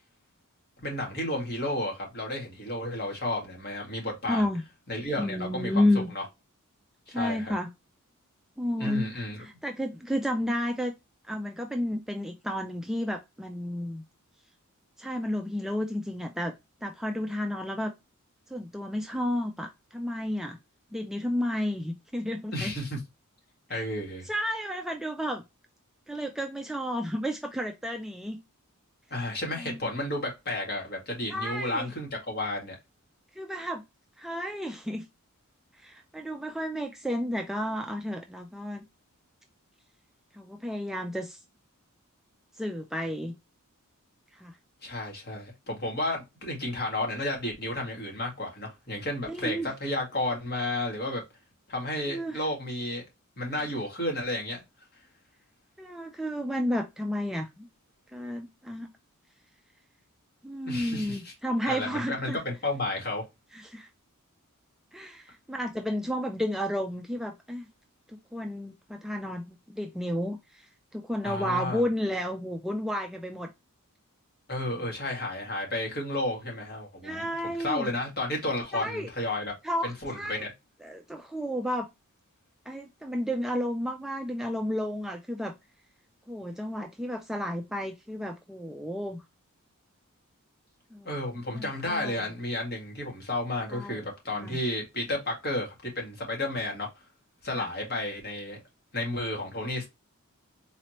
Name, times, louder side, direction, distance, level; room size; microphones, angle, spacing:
voice 1, 0.8-4.4 4.9-5.9 6.1-6.2 7.1-7.5 8.8-9.4 22.5-23.0 23.7-24.3 29.1-32.8 44.8-51.2 51.7-53.0 53.4-54.6 60.7-61.3 61.7-63.2 71.2-71.8 74.5-79.5 79.8-80.5 91.0-96.9 97.4-98.6 98.9-99.9, left 1 dB, 45° left, 1.8 m, -32 dB
voice 2, 4.3-4.6 5.2-6.1 7.1-7.7 8.6-10.9 11.3-14.0 15.0-16.5 16.8-17.9 18.5-20.6 20.9-22.7 23.7-23.8 24.2-25.4 26.1-28.4 29.6-29.9 31.3-31.9 33.4-33.8 34.2-35.0 35.8-38.8 40.3-41.4 42.5-43.3 44.3-44.6 49.3-49.7 52.1-52.4 53.6-53.7 55.8-57.7 58.1-58.9 60.4-62.4 63.5-63.9 64.9-67.7 68.1-73.5 77.0-78.0 78.7-79.1 79.6-80.5 80.8-81.9 82.7-85.5 86.3-89.2 90.9-91.2 91.5-92.2 93.7-94.1 94.4-94.6 97.5-97.7, equal, ahead, 0.3 m, -32 dB
4.0 x 3.0 x 2.8 m
head